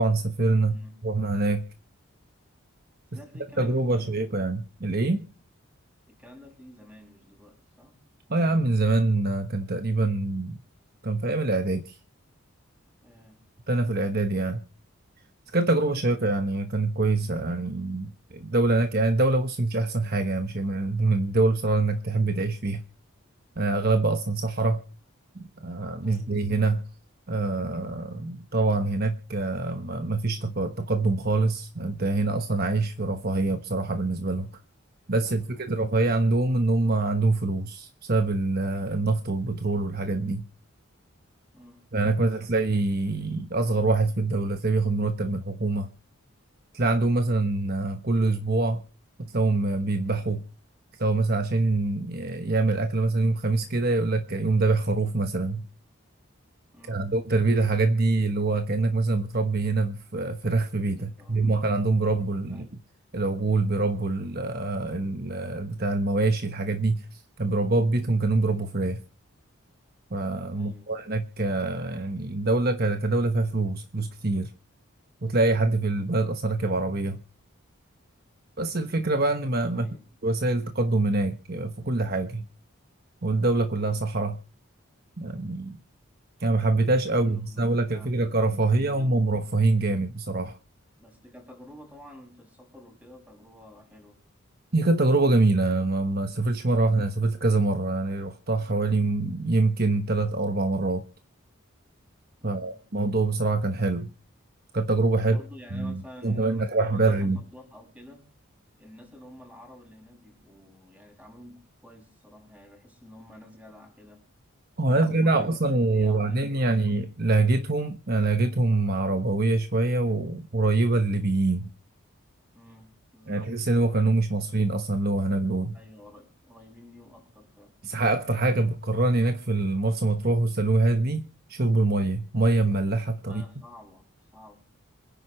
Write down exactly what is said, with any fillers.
طبعا سافرنا رحنا هناك، بس ده تلاقيه كانت كان تجربة شيقة يعني الإيه؟ الكلام ده تلاقيه زمان مش دلوقتي صح؟ اه يا عم من زمان، آه، كان تقريبا كان في أيام الإعدادي. آه. كنت أنا في الإعدادي يعني. بس كانت تجربة شيقة يعني، كانت كويسة يعني. الدولة هناك يعني، الدولة بص مش أحسن حاجة يعني، مش من من الدول بصراحة إنك تحب تعيش فيها. آه، أغلبها أصلا صحراء، آه، مش مم. زي هنا. آه، طبعا هناك آه، ما ما فيش تق- تقدم خالص. انت هنا اصلا عايش في رفاهية بصراحة بالنسبة لهم. بس مم. فكرة الرفاهية عندهم ان هم عندهم فلوس بسبب ال- النفط والبترول والحاجات دي. مم. يعني هناك مثلا تلاقي اصغر واحد في الدولة تلاقيه بياخد مرتب من الحكومة. تلاقي عندهم مثلا كل اسبوع تلاقيهم بيذبحوا. تلاقوا مثلا عشان يعمل اكل مثلا يوم خميس كده يقول لك يوم ذابح خروف مثلا. كان مم. عندهم تربية الحاجات دي، اللي هو كأنك مثلا بتربي هنا في فراخ في بيتك. هم كان عندهم بيربوا ال- أيوة. العجول، بيربوا ال- ال- بتاع المواشي الحاجات دي. كان بيربوها في بيتهم كانوا بيربوا فراخ. أيوة. فالموضوع هناك آه، يعني الدولة ك- كدولة فيها فلوس فلوس كتير. وتلاقي أي حد في البلد أصلا راكب عربية. بس الفكرة بقى إن ما ما فيش أيوة. وسائل تقدم هناك في كل حاجة. والدولة كلها صحراء يعني. يعني ما حبيتهاش قوي، بس انا بقول لك فاهم. الفكره بس دي كرفاهيه هم كانت مرفهين جامد بصراحه. بس دي كانت تجربة طبعا في السفر وكده تجربة حلوة. هي كانت تجربه جميله، ما, ما سافرتش مره واحده، انا سافرت كذا مره يعني، رحتها حوالي يمكن ثلاث او اربع مرات. فالموضوع بصراحه كان حلو. كانت تجربه حلوه وبرضه يعني أنا يعني. مثلا انت لما انك رايح اتفرجت على بري. تصريح أو كده، الناس اللي هم العرب اللي هناك بيبقوا يعني تعاملهم كويس الصراحة، يعني بحس إن هم ناس جدعة كده. هو ناس بيتعاملوا جدع معاك اصلا، بحنية وبعدين وعشرة و... يعني لهجتهم يعني لهجتهم عربويه شويه وقريبه للليبيين. مم. يعني بالظبط. تحس ان هو كانوا مش مصريين اصلا اللي هو هناك دول. أيوة قريب- قريبين ليهم أكتر فعلا. بس حاجة أكتر حاجة كانت بتكرهني هناك في مرسى مطروح والسلوميهات دي، شرب المية، مية مملحة لا بطريقة. صعبة صعبة.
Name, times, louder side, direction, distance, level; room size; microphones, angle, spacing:
voice 1, 0.0-0.7 1.0-1.6 3.6-5.2 8.3-10.6 11.0-12.0 13.7-14.6 15.5-22.8 23.6-24.8 25.3-26.8 27.3-34.5 35.1-40.4 41.9-45.9 46.7-48.8 49.2-50.4 51.0-55.6 56.9-62.7 63.1-69.0 70.1-74.5 75.2-77.2 78.6-79.9 80.2-82.4 83.2-84.4 85.2-85.8 86.4-90.6 94.7-101.0 102.4-104.1 104.7-105.4 105.7-107.4 114.8-121.7 123.3-125.7 127.8-133.4, right 2 dB, 45° right, 1.2 m, -25 dB
voice 2, 0.5-1.1 3.1-4.4 6.1-8.0 13.0-13.4 26.0-26.5 35.2-35.7 41.5-41.8 42.1-42.4 56.7-57.0 61.0-61.6 62.5-62.8 70.5-71.0 79.7-80.2 87.1-88.4 88.6-89.2 91.0-94.2 102.4-102.8 105.2-108.3 108.8-114.3 114.9-117.1 122.5-123.5 125.7-127.7 133.3-134.5, left 1 dB, 5° right, 6.6 m, -50 dB
27.0 x 10.5 x 3.2 m
head